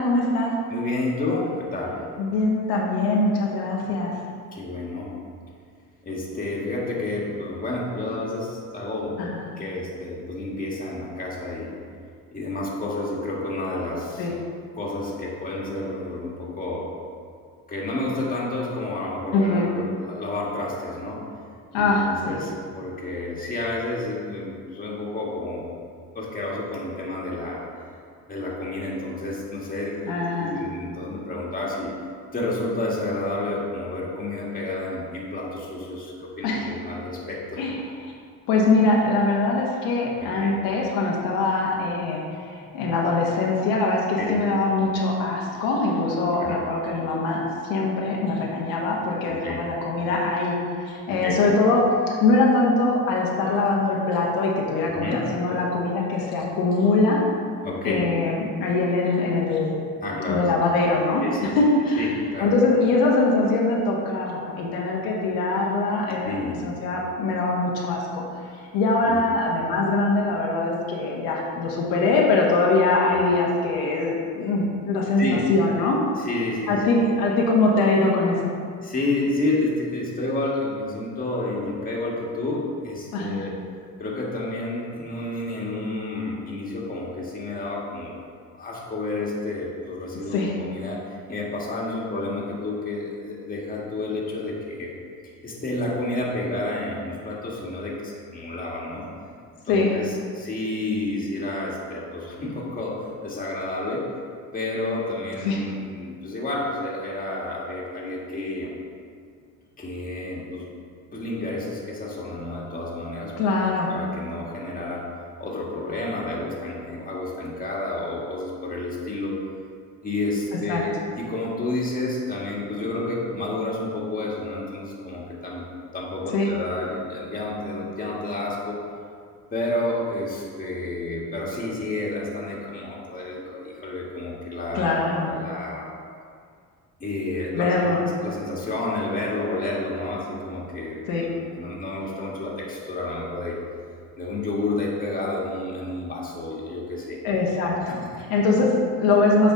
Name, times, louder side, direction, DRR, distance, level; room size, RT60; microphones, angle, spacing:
voice 1, 0.0-0.5 2.2-4.2 9.2-9.4 14.2-14.3 19.3-19.7 21.7-22.4 30.1-30.6 36.4-36.7 37.6-37.7 38.5-51.9 52.2-57.2 57.8-59.8 60.3-62.1 62.4-68.2 68.7-76.0 76.7-78.5 83.1-83.5 90.3-90.5 99.7-99.9 105.4-105.6 113.4-113.9 120.7-120.8 126.3-126.5 134.7-135.3 137.5-138.0 141.1-141.2 147.2-149.5, left 3 dB, 85° left, -2 dB, 1.3 m, -22 dB
voice 2, 0.7-2.1 4.5-5.1 6.0-11.8 12.3-14.3 14.7-16.9 17.7-21.2 21.7-25.7 26.1-27.9 28.3-31.9 32.3-37.7 40.2-40.5 44.2-44.4 46.3-46.6 49.3-49.6 51.1-51.4 54.9-55.2 57.6-58.0 60.0-60.4 61.2-61.5 62.0-62.5 66.3-66.7 69.1-69.2 73.1-73.5 75.2-75.5 76.2-76.8 78.8-83.5 84.0-88.1 88.5-94.9 95.2-99.0 99.6-104.0 104.5-108.7 109.8-110.6 111.1-113.4 113.9-119.4 120.0-120.9 121.2-125.7 125.9-128.8 129.5-134.9 135.2-135.9 137.0-143.6 144.2-147.2 147.9-148.2, left 2 dB, 25° left, -4 dB, 1.7 m, -30 dB
7.9 x 4.9 x 3.8 m, 2.1 s
cardioid pair, 105°, 35 cm